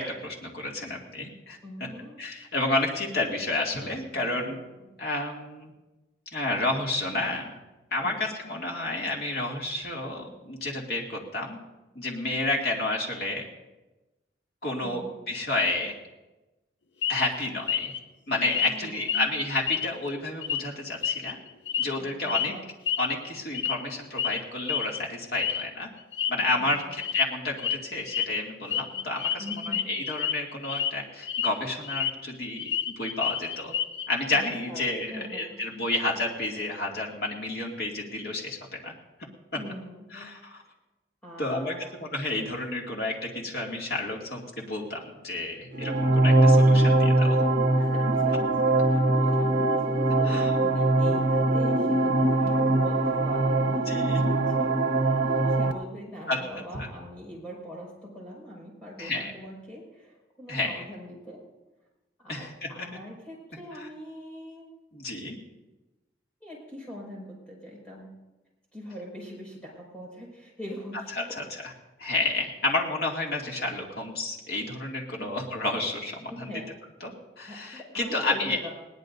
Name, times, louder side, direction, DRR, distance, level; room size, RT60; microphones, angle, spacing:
voice 1, 0.0-1.9 2.2-4.6 5.0-5.7 6.3-7.6 7.9-11.6 11.9-13.5 14.6-15.9 17.1-17.9 18.3-21.4 21.8-22.5 23.0-25.9 26.3-33.7 34.1-38.9 40.1-40.6 41.4-41.7 42.0-47.5 50.2-50.5 53.9-54.2 56.3-56.9 59.0-59.3 60.5-60.9 62.3-62.7 63.7-63.9 64.9-65.4 71.1-71.7 72.0-76.6 77.0-78.6, left 2 dB, 55° left, -1 dB, 2.4 m, -30 dB
voice 2, 1.6-2.2 4.1-4.9 8.0-8.2 14.8-15.2 18.6-19.3 22.0-22.6 26.4-26.9 29.4-29.8 34.3-35.4 39.6-40.1 41.2-41.9 47.8-61.4 62.2-64.7 66.4-68.1 68.7-71.3 75.2-75.3 76.3-76.6 77.5-78.7, equal, 5° left, -5 dB, 5.4 m, -42 dB
sound 1, 17.0-17.3 17.7-18.0 18.5-18.7 19.0-19.3 19.7-20.1 20.4-20.6 21.0-21.9 22.3-22.5 22.9-23.1 23.5-23.9 24.2-24.4 24.7-25.0 25.4-25.6 26.0-26.3 27.0-27.2 27.6-27.8 28.1-28.3 28.7-30.3 30.6-30.9 31.2-32.1 32.4-34.1, left 8 dB, 75° left, 0.7 m, -29 dB
sound 2, 45.7-55.7, right 2 dB, 90° right, 0.9 m, -22 dB
20.5 x 17.5 x 2.7 m, 1.1 s
head